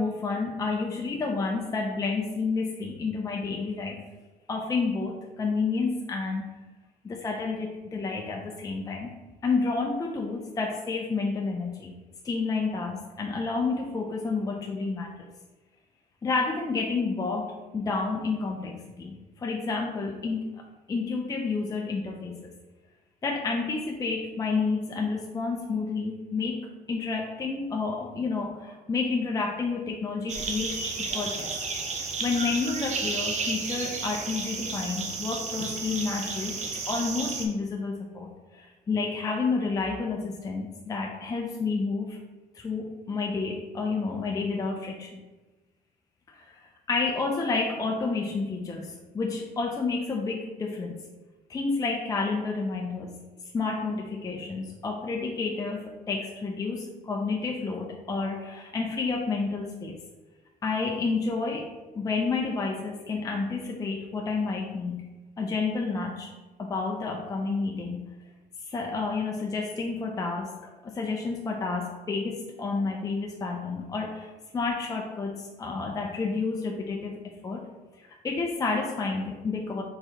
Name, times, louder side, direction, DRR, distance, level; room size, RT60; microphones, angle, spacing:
voice 1, 0.0-4.0 4.5-6.4 7.0-9.1 9.4-11.9 12.2-15.3 16.2-22.5 23.2-31.5 32.0-42.2 42.5-45.2 46.3-51.0 51.5-53.2 53.5-60.0 60.6-65.1 65.4-66.3 66.6-68.1 68.7-70.6 70.8-77.7 78.0-79.8, left 4 dB, 20° left, 1 dB, 0.4 m, -30 dB
sound 1, 30.3-37.5, right 4 dB, 45° right, 0.7 m, -32 dB
4.6 x 3.8 x 2.9 m, 1.2 s
cardioid pair, 110°, 17 cm